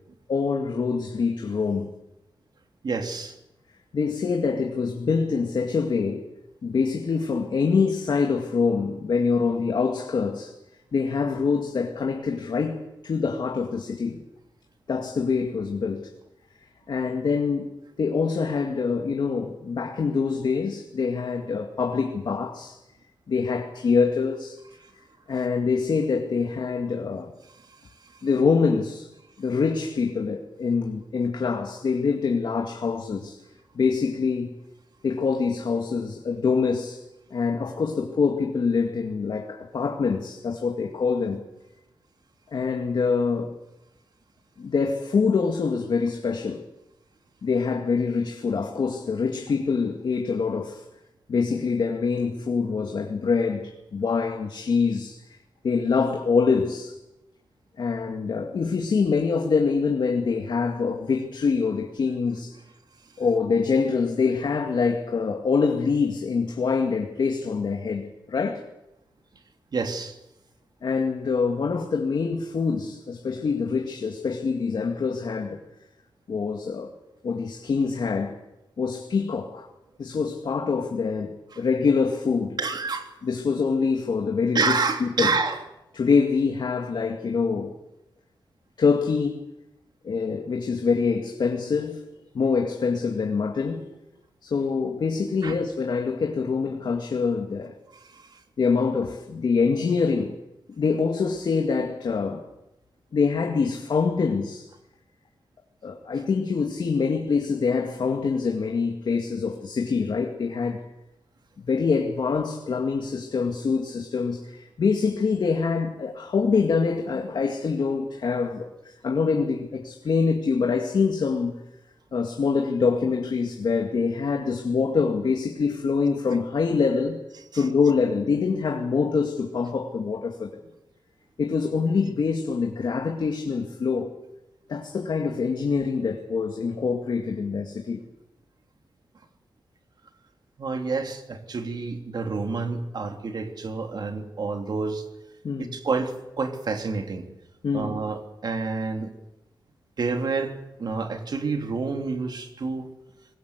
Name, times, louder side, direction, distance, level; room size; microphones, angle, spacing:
voice 1, 0.3-1.9 3.9-6.2 6.6-10.5 10.9-14.2 14.9-16.1 16.9-17.7 18.0-22.8 23.3-24.6 25.3-27.3 28.2-29.1 29.4-33.4 33.7-34.5 35.0-37.0 37.3-41.4 42.5-43.6 44.6-46.7 47.4-50.8 51.3-55.4 55.6-57.0 57.8-62.6 63.2-68.6 70.8-75.6 76.3-76.9 77.2-78.4 78.8-79.7 80.0-82.6 83.2-85.4 85.9-87.8 88.8-89.5 90.0-92.1 92.3-93.9 94.4-97.8 98.6-100.4 100.8-102.5 103.1-104.7 105.8-110.8 111.6-121.5 122.1-127.2 127.5-130.6 131.4-134.1 134.7-138.0 145.4-145.7 147.6-148.0, left 5 dB, 70° left, 2.2 m, -25 dB
voice 2, 2.8-3.4 27.6-27.8 69.7-70.2 81.5-81.6 82.6-83.1 84.5-85.6 95.4-95.6 97.9-98.4 127.5-127.6 140.6-145.0 145.7-147.2 147.7-149.1 150.0-152.9, right 4 dB, 65° right, 3.1 m, -28 dB
23.5 x 21.5 x 8.2 m
wide cardioid pair, 120°, 8 cm